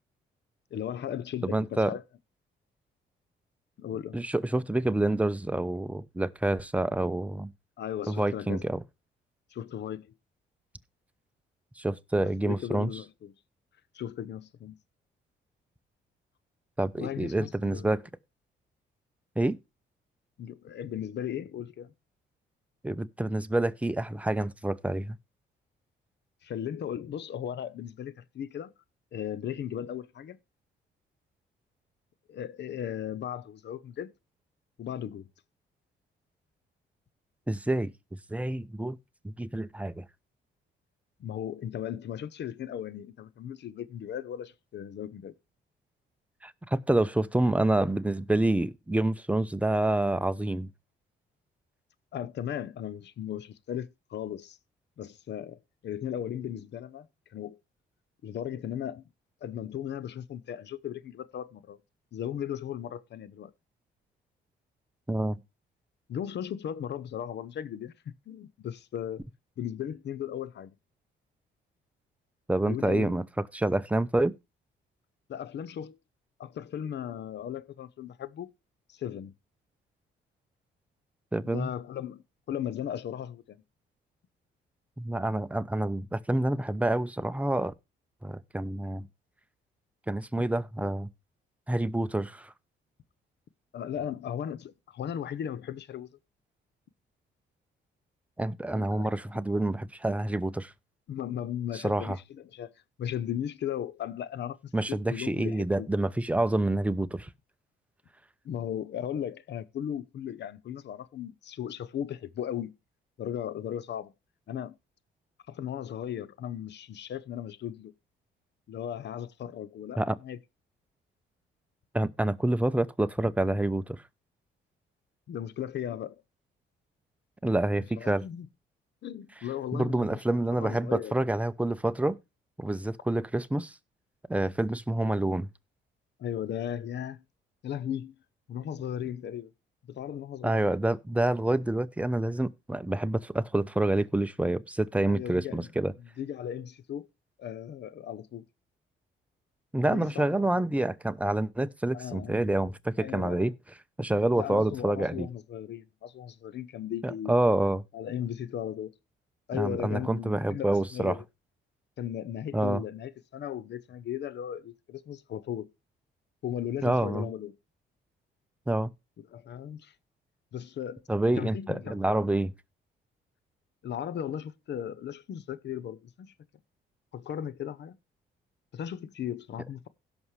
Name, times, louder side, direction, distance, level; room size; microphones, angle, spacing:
voice 1, 0.7-2.0 3.8-4.2 7.8-8.6 9.5-10.1 12.2-13.3 13.9-14.8 17.0-17.9 20.4-21.9 26.4-28.7 29.1-30.4 32.3-34.1 34.8-35.3 41.2-45.3 52.1-54.6 55.0-57.6 58.2-59.0 59.4-61.8 62.1-63.5 66.1-69.2 69.6-70.7 72.7-73.1 75.3-76.0 76.4-78.5 78.9-79.3 81.4-82.2 82.5-83.6 93.7-96.1 98.7-99.1 101.1-102.7 103.0-105.9 108.4-112.7 113.2-114.1 114.5-114.8 115.5-117.9 118.7-120.4 125.3-126.2 128.0-128.5 129.0-130.2 130.6-131.1 136.2-137.2 137.6-138.1 138.5-139.5 139.9-140.6 145.1-145.7 146.2-147.1 147.4-148.4 149.9-150.5 151.9-152.4 153.0-153.5 154.4-157.3 157.9-158.9 159.5-161.2 162.0-165.7 166.4-167.5 169.3-169.9 170.5-171.0 171.3-172.3 173.8-176.3 177.1-177.9 178.7-179.9, left 10 dB, 60° left, 0.8 m, -36 dB
voice 2, 1.4-1.9 4.1-7.5 8.1-8.8 11.8-12.9 16.8-18.0 19.4-19.6 22.8-25.2 37.5-37.9 38.3-39.0 39.2-40.0 46.4-50.7 65.1-65.4 72.5-73.2 73.5-74.3 81.3-81.7 85.0-87.7 88.2-89.1 90.1-91.1 91.7-92.5 98.4-100.7 101.7-102.2 104.7-107.3 120.0-120.2 121.9-124.0 127.4-128.3 129.7-132.2 132.6-133.8 134.3-135.5 140.4-145.9 149.7-153.5 154.0-155.3 157.0-157.8 159.5-161.2 162.5-162.8 166.8-167.3 168.7-168.9 171.1-172.5, right 1 dB, 5° right, 0.7 m, -27 dB
17.0 x 6.2 x 3.2 m
cardioid pair, 90°, 20 cm